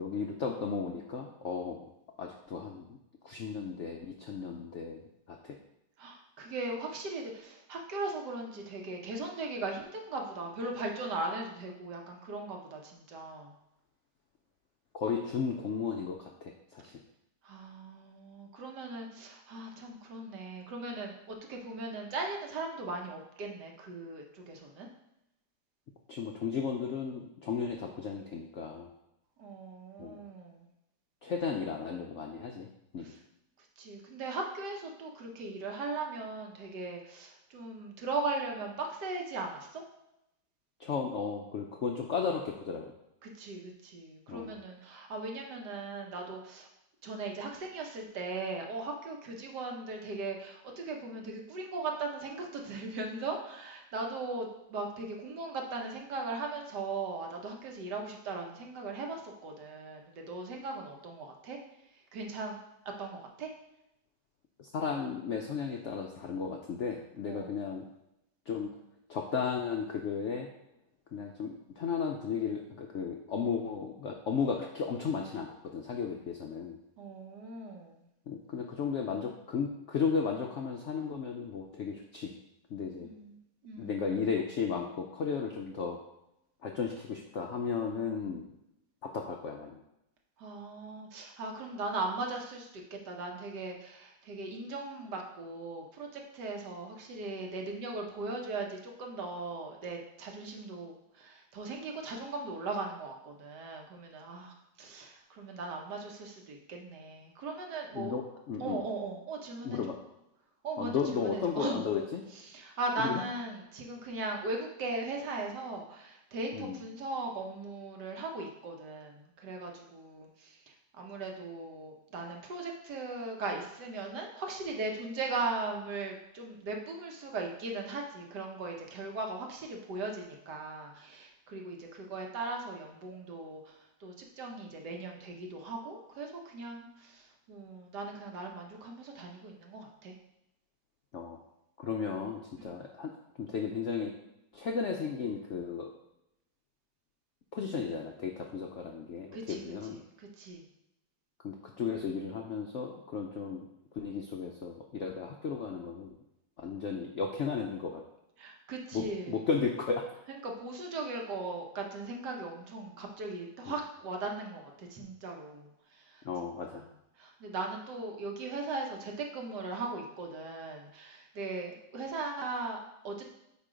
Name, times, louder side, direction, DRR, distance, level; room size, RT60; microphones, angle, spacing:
voice 1, 0.0-1.9 2.2-2.9 3.2-5.6 14.9-17.0 26.1-28.9 30.0-30.2 31.2-33.1 40.8-42.9 44.3-44.5 64.6-67.9 68.5-68.7 69.1-70.5 71.1-76.8 78.3-82.3 82.7-83.1 83.8-86.0 86.6-88.5 89.0-89.8 107.9-108.8 109.6-109.9 110.8-112.2 113.0-113.2 116.5-116.8 141.1-141.4 141.8-143.1 143.4-144.1 144.5-145.9 147.5-150.0 151.4-153.7 153.9-156.1 156.6-158.0 158.9-160.1 163.7-163.8 166.2-166.8, left 6 dB, 75° left, 2 dB, 0.6 m, -34 dB
voice 2, 6.0-13.5 17.4-24.9 29.4-30.7 33.0-33.2 33.6-39.8 43.2-46.7 47.0-61.6 61.9-62.6 63.0-63.5 67.2-67.5 77.0-78.1 83.0-83.4 83.6-84.0 90.4-108.1 108.6-109.9 110.6-111.8 112.3-140.2 142.6-142.8 149.3-149.6 149.9-150.6 158.4-159.4 160.3-166.2 166.7-166.9 167.2-172.8 173.0-173.3, right 3 dB, 70° right, 1 dB, 1.6 m, -39 dB
8.3 x 3.0 x 5.0 m, 0.86 s
omnidirectional pair, 1.9 m